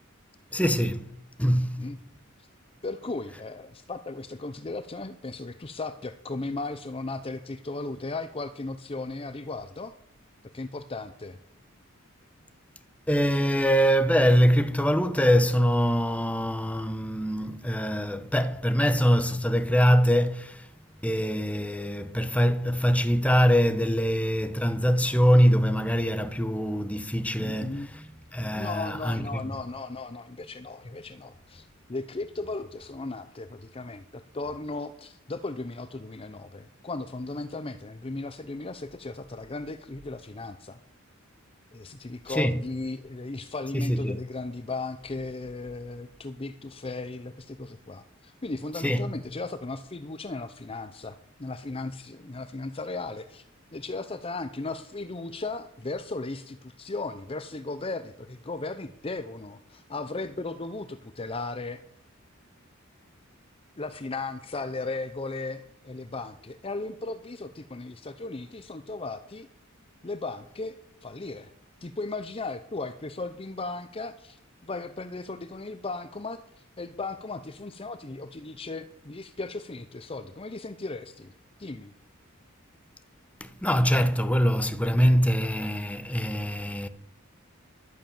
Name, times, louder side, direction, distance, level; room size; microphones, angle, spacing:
voice 1, 0.5-1.1 1.4-1.8 13.1-20.7 21.0-28.0 28.3-29.5 42.3-42.6 43.7-44.2 48.8-49.1 83.4-86.9, equal, 5° left, 1.0 m, -23 dB
voice 2, 2.8-9.9 10.5-11.4 27.4-27.9 28.5-40.8 41.7-53.5 53.7-61.8 63.8-69.5 70.0-71.5 71.8-81.3 81.6-81.9, left 3 dB, 25° left, 0.6 m, -36 dB
14.0 x 12.0 x 7.2 m
head